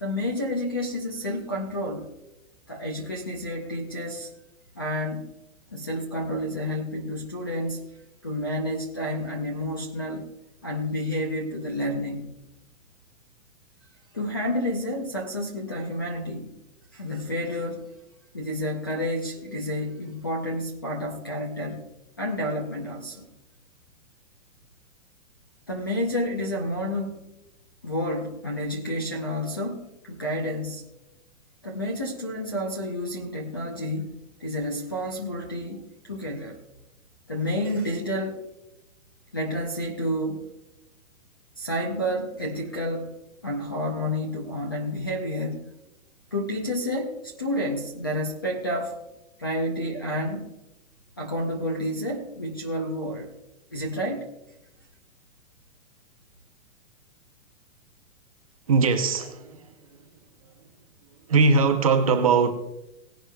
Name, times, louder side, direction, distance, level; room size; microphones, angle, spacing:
voice 1, 0.0-2.1 2.7-4.3 4.8-5.3 5.7-7.8 8.2-10.3 10.6-12.4 14.1-16.5 16.9-17.9 18.3-21.8 22.2-23.3 25.7-27.3 27.8-30.9 31.6-36.6 37.3-38.4 39.3-40.4 41.6-43.1 43.4-45.7 46.3-48.9 49.4-50.5 51.2-53.4 53.7-54.3, left 1 dB, 15° left, 0.5 m, -30 dB
voice 2, 58.7-60.1 61.3-62.5, right 4 dB, 25° right, 0.7 m, -21 dB
18.5 x 11.0 x 2.2 m
hypercardioid pair, 175°, 41 cm